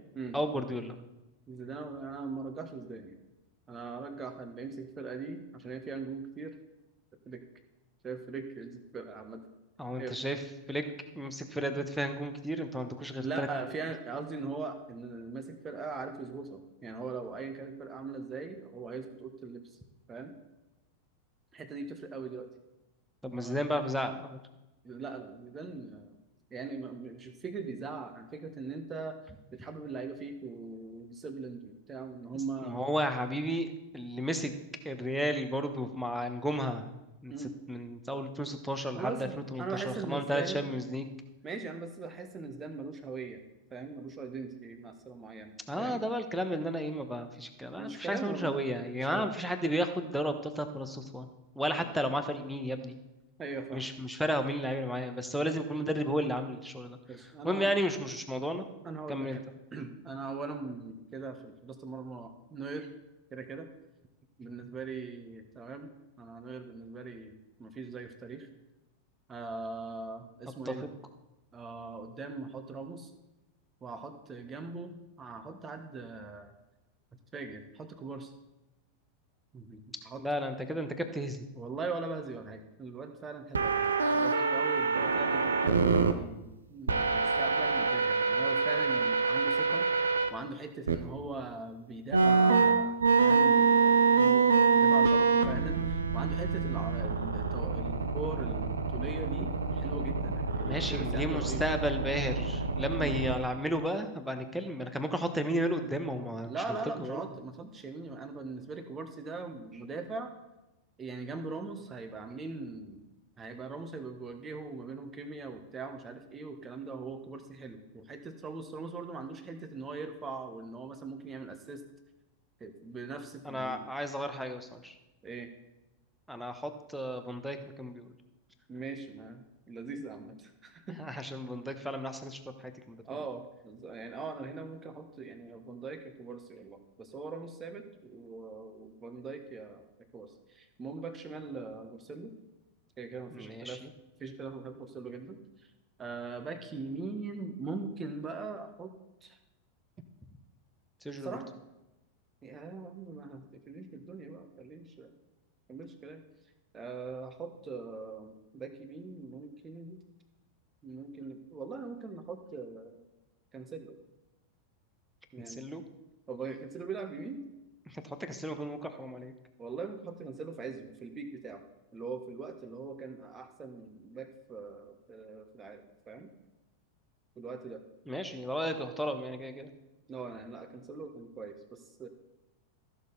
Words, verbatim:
امم او جوارديولا. زيدان انا ما رجعش زيدان يعني. انا ارجع اللي يمسك الفرقه دي عشان هي فيها نجوم كتير. فليك. شايف فليك يمسك الفرقه عامه. او انت هي شايف فليك ماسك فرقه دلوقتي فيها نجوم كتير، انت ما عندكوش غير ثلاث. لا فيها قصدي ان هو ان ماسك فرقه عارف يظبطها يعني. هو لو ايا كانت الفرقه عامله ازاي هو هيظبط اوضه اللبس فاهم. الحته دي بتفرق قوي دلوقتي. طب ما زيدان بقى بيزعق. لا زيدان يعني ما- مش فكره بيزعق، عن فكره ان انت بتحبب اللعيبه فيك وديسيبلين وبتاع وان ما هم هو يا حبيبي اللي مسك الريال برضه مع نجومها من ست من اول ألفين وستاشر انا لحد بس انا بحس ألفين وتمنتاشر، ان خدوهم ثلاث زيدان شامبيونز ليج. ماشي. انا بس بحس ان زيدان ملوش هويه فاهم، ملوش ايدنتيتي مع السنه معينه اه فاهم. ده بقى الكلام اللي انا ايه ما بقى فيش الكلام، انا مش مفيش حاجه اسمها كلام ملوش هويه يا مش جماعه، هو مفيش حد بياخد دوري ابطال ثلاث مرات صدفه، ولا حتى لو معاه فريق مين يا ابني. ايوه فاهم. مش مش فارقه هو مين اللعيبه اللي معايا، بس هو لازم يكون مدرب هو اللي عامل الشغل ده. بس المهم يعني انا مش مش مش موضوعنا. انا هقول كمل انت. لك انا اولا كده في حراسه المرمى نوير كده كده بالنسبه لي تمام. انا نوير بالنسبه لي مفيش زيه في التاريخ. آه اسمه ايه ده؟ اتفق. آه قدام هحط راموس، وهحط جنبه هحط حد آه، هتتفاجئ هحط كوبارسي. هحط لا لا انت كده انت كده بتهزي. والله ولا بهزي ولا حاجه. الواد فعلا حلو قوي، الواد حلو قوي. الواد ده مستقبل. هو فعلا عنده ثقه وعنده حته ان هو بيدافع عن بيدافع عن شرفه فعلا، وعنده حته الع- التو- الكور الطوليه دي حلوه جدا يعني. ماشي ليه الكيمستري عنده رهيبه. مستقبل باهر، لما يعملوا بقى هبقى هنتكلم. انا كان ممكن احط يمين يامال قدام، ما هو مش لا لا لا منطقي مش برضه. هحط، ما تحطش يميني. انا بالنسبه لي كوبارسي ده مدافع يعني جنب راموس هيبقى عاملين، هيبقى راموس هيبقى بيوجهه وما بينهم كيمياء وبتاع ومش عارف ايه والكلام ده. وهو كوبارسي حلو. وحته راموس راموس برضه ما عندوش حته ان هو يرفع وان هو مثلا ممكن يعمل اسيست بنفس انا ال... عايز اغير حاجه بس معلش. ايه انا هحط فان دايك مكان بيقول ماشي معاه لذيذ عامة. عشان فان دايك فعلا من احسن الناس شفتها في حياتي كمدافع. اه يعني اه انا هنا ممكن احط يعني فان دايك يا كوبارسي والله، بس هو راموس ثابت و- وفان دايك يا يا كوبارسي. المهم باك شمال آه، مارسيلو كده كده مفيش اختلاف. ماشي مفيش اختلاف. أنا بحب مارسيلو جدا. آه باك يمين ممكن بقى احط سيرجيو روبرتو. صراحة يا عم ما هتقفلنيش بالدنيا بقى، خلينيش مكملش كلام. آه، احط آه، باك يمين ممكن ممكن والله أنا ممكن احط آه، كانسيلو يعني. كانسيلو هو كانسيلو بيلعب يمين انت تحط كانسيلو مكان موقع، حرام عليك. والله ممكن احط كانسيلو في عزه في البيك بتاعه، اللي هو في الوقت اللي هو كان احسن باك في في في العالم فاهم، في الوقت ده. ماشي ده رايك محترم يعني كده كده. لا انا لا كانسيلو كان كويس، بس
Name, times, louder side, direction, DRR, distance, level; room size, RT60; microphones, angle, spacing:
voice 1, 0.3-0.9 9.8-10.4 10.7-10.9 11.1-13.5 23.2-24.4 32.6-33.7 33.9-34.5 34.8-36.9 37.2-37.3 37.7-41.1 45.7-51.3 51.6-53.0 53.7-57.0 57.4-58.7 59.1-59.4 70.6-70.8 80.2-81.5 100.6-106.5 107.0-107.2 123.4-125.0 126.3-128.1 131.0-133.0 143.3-143.9 151.0-151.4 165.5-165.8 167.9-169.3 178.1-179.7, equal, ahead, 7 dB, 1.1 m, -33 dB
voice 2, 1.5-3.2 3.7-6.5 7.2-7.4 8.0-9.4 10.0-10.2 11.7-11.9 13.2-19.6 20.1-20.3 21.5-22.5 23.3-23.6 24.8-26.2 26.5-29.2 29.5-32.8 37.3-37.6 38.9-40.7 41.4-43.4 43.7-46.0 47.8-48.6 49.1-49.3 51.8-51.9 53.4-53.8 55.3-55.5 57.1-57.7 58.8-59.4 59.7-62.9 63.3-63.7 64.4-65.9 66.2-68.5 69.3-70.9 71.5-73.1 73.8-76.5 77.3-78.3 79.5-80.2 81.6-83.8 84.1-89.9 90.3-101.6 103.0-103.1 106.5-110.3 111.0-113.0 113.4-121.8 122.6-123.8 125.2-125.5 128.7-131.0 133.0-139.8 140.1-142.3 143.0-143.8 144.2-145.4 146.0-148.9 149.2-149.4 151.2-151.5 152.4-155.1 155.7-156.2 156.7-160.0 160.8-163.1 163.5-164.0 165.3-165.6 166.3-167.4 168.3-168.4 169.6-171.6 171.9-176.3 177.4-177.8 180.1-182.1, right 4 dB, 20° right, 7 dB, 1.3 m, -41 dB
sound 1, 83.5-86.1 86.9-90.3 90.9-91.0 92.1-103.3, right 4 dB, 70° right, 0.7 m, -26 dB
14.5 x 6.6 x 4.1 m, 0.99 s
figure-of-eight pair, 90°, 0 cm